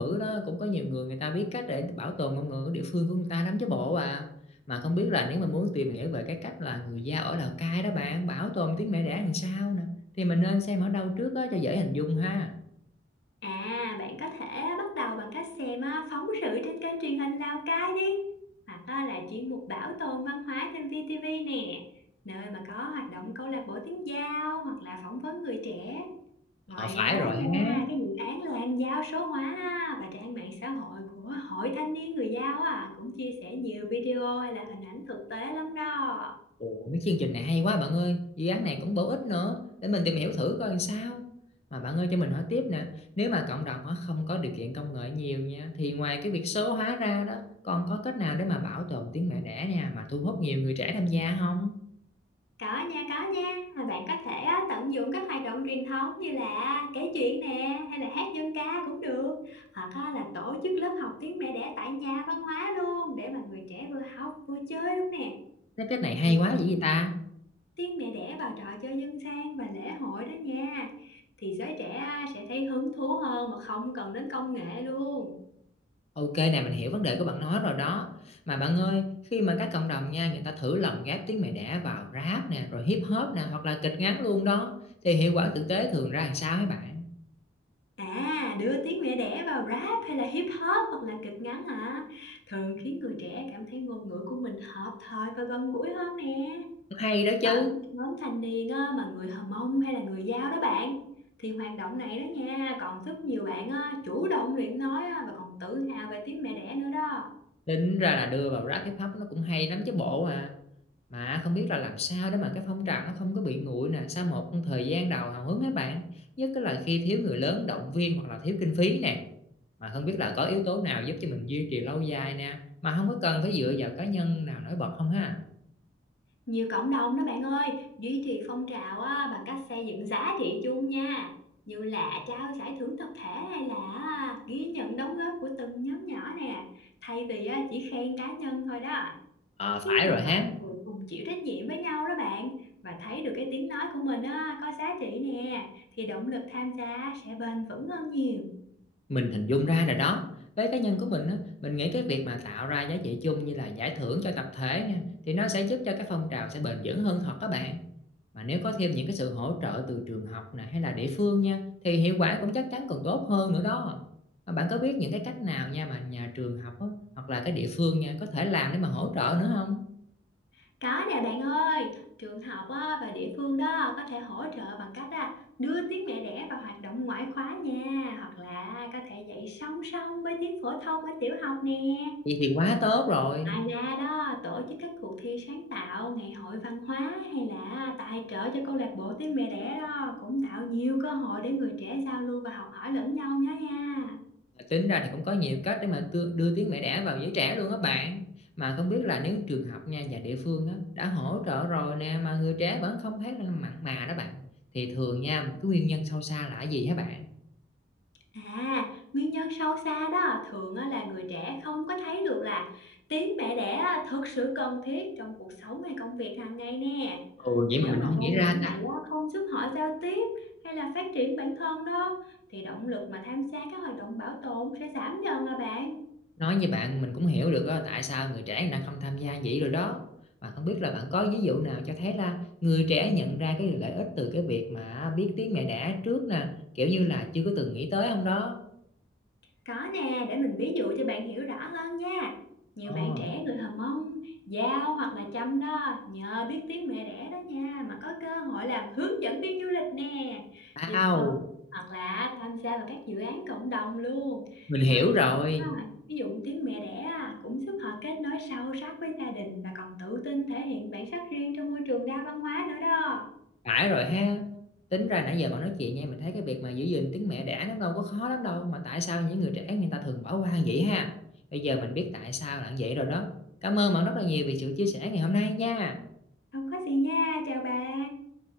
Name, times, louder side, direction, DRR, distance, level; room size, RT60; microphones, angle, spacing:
voice 1, 0.0-4.3 4.7-9.9 10.2-12.5 26.8-27.9 36.6-41.2 41.7-42.9 43.2-51.7 65.8-67.2 76.2-84.7 85.0-87.0 96.9-97.8 107.7-110.5 111.1-116.0 116.4-119.2 119.8-125.4 139.6-140.5 149.1-150.2 150.6-157.8 158.3-164.0 164.5-167.0 167.3-169.8 182.3-183.6 194.7-198.2 198.6-204.4 204.7-207.3 217.4-218.8 226.4-230.0 230.4-232.4 232.6-236.5 236.8-238.6 242.9-243.3 250.8-251.4 254.7-255.7 263.6-264.4 264.9-271.1 271.5-273.3 273.6-276.0, left 2 dB, 35° left, 6 dB, 0.7 m, -29 dB
voice 2, 13.4-18.2 18.7-21.8 22.2-26.1 26.7-36.3 52.6-65.3 66.2-66.3 67.8-75.4 88.0-96.6 97.4-97.6 97.9-101.0 101.4-107.3 126.5-131.3 131.7-139.1 139.8-142.5 142.8-148.5 170.8-175.3 175.6-182.1 183.5-194.2 208.3-217.2 217.7-222.1 222.5-226.0 239.7-242.3 242.8-251.3 251.7-263.3 276.5-278.1, left 1 dB, 65° left, 3 dB, 1.2 m, -33 dB
5.4 x 4.6 x 4.4 m, 0.71 s
head